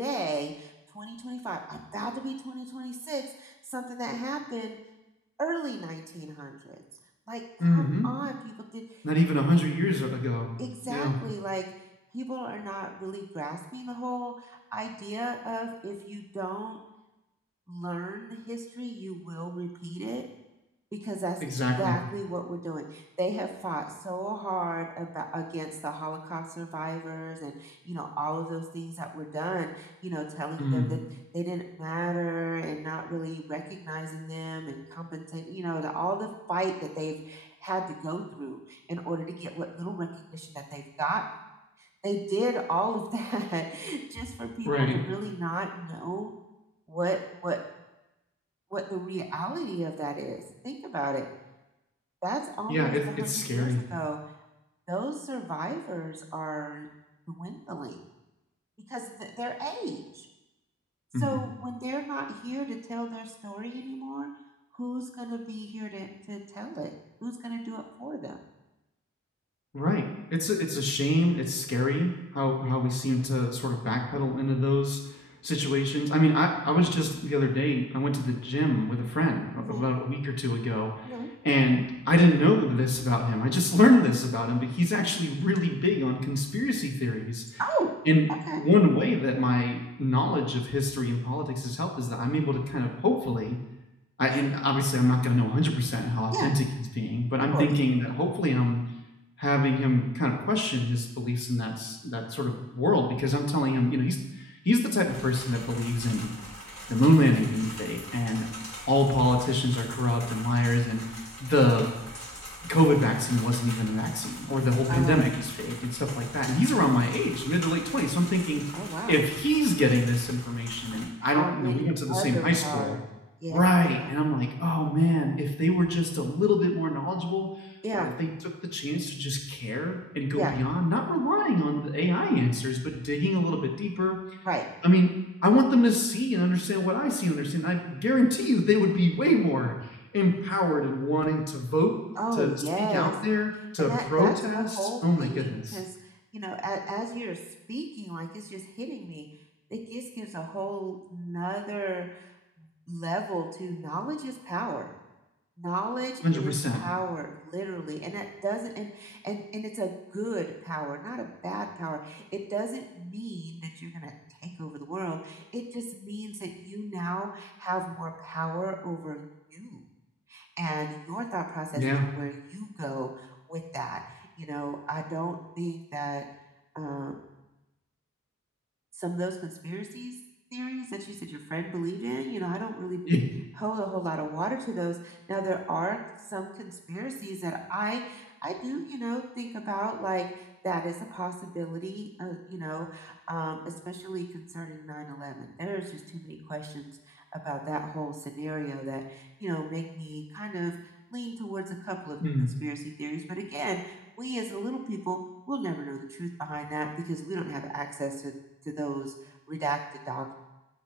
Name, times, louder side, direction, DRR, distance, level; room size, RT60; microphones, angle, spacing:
voice 1, 0.0-4.8 5.4-6.6 7.3-9.0 10.6-11.6 12.1-16.8 17.7-20.2 20.9-31.0 31.3-41.2 41.8-46.3 46.9-47.6 48.7-51.2 52.2-54.2 54.9-56.9 57.4-58.0 58.9-60.3 61.2-64.3 64.7-66.9 67.2-68.4 79.6-79.9 81.0-81.3 87.6-87.9 88.5-88.6 96.3-96.5 97.5-97.7 114.9-115.3 118.7-119.2 121.2-121.8 122.1-123.0 123.4-123.6 123.9-124.1 127.8-128.1 130.4-130.6 134.5-134.6 142.2-143.1 143.8-147.4 147.7-149.3 149.7-152.3 152.6-154.9 155.6-164.1 164.4-169.2 169.5-169.8 170.3-176.2 176.7-177.2 179.0-180.1 180.5-183.0 183.6-186.0 186.3-193.6 193.9-202.2 202.6-205.2 205.5-208.3 208.7-209.8 210.0-210.3, right 2 dB, 15° right, 1 dB, 0.4 m, -34 dB
voice 2, 7.6-8.1 9.0-10.6 10.9-11.1 21.4-21.9 30.6-30.9 44.7-45.0 52.7-53.8 61.1-61.4 69.7-70.1 70.3-75.0 75.4-81.1 81.4-87.4 88.1-88.3 88.6-93.6 94.2-96.6 97.0-98.8 99.4-104.2 104.6-106.3 106.9-108.5 108.9-111.1 111.4-111.9 112.7-118.8 119.1-123.0 123.5-127.7 128.0-128.3 128.7-134.2 134.8-135.1 135.4-139.7 140.1-142.0 142.4-145.8 156.2-156.8 171.7-172.0 183.0-183.2 202.2-202.5, left 1 dB, 50° left, 3 dB, 0.7 m, -25 dB
sound 1, 105.1-121.0, right 1 dB, 30° left, 1.3 m, -42 dB
8.2 x 3.0 x 4.2 m, 0.95 s
head